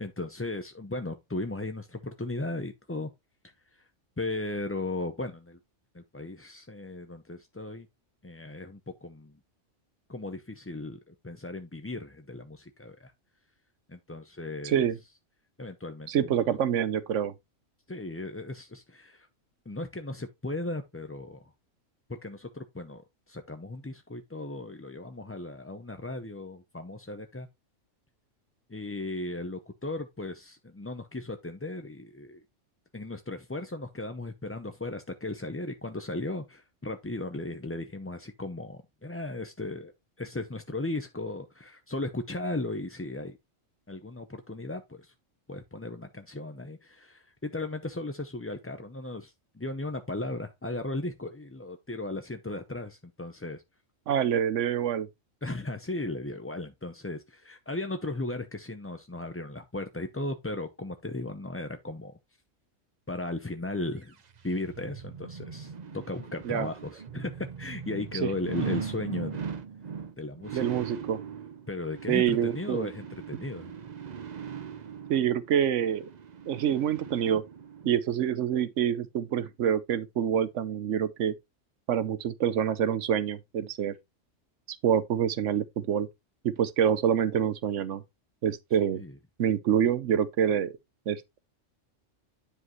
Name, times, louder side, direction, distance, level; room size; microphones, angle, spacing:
voice 1, 0.0-3.1 3.7-3.9 4.2-5.6 5.9-7.9 8.2-9.4 10.1-13.1 13.9-14.9 15.6-16.3 17.9-19.3 19.7-21.5 22.1-27.5 28.7-32.4 32.9-39.9 40.2-43.4 43.9-45.1 45.5-53.6 55.4-62.2 63.1-64.2 64.4-69.5 70.2-70.8 71.7-73.7 88.9-89.1, left 2 dB, 20° left, 0.4 m, -36 dB
voice 2, 14.6-15.0 16.1-17.3 54.1-55.1 66.4-66.7 68.2-68.3 70.5-71.2 72.1-72.9 75.1-76.1 76.5-77.4 77.8-81.3 81.9-83.9 84.8-86.1 86.4-88.0 88.4-89.0 89.4-90.7 91.1-91.4, right 9 dB, 70° right, 1.1 m, -26 dB
sound 1, 64.0-77.9 78.4-78.5, right 6 dB, 40° right, 0.7 m, -40 dB
9.9 x 5.2 x 3.0 m
omnidirectional pair, 1.3 m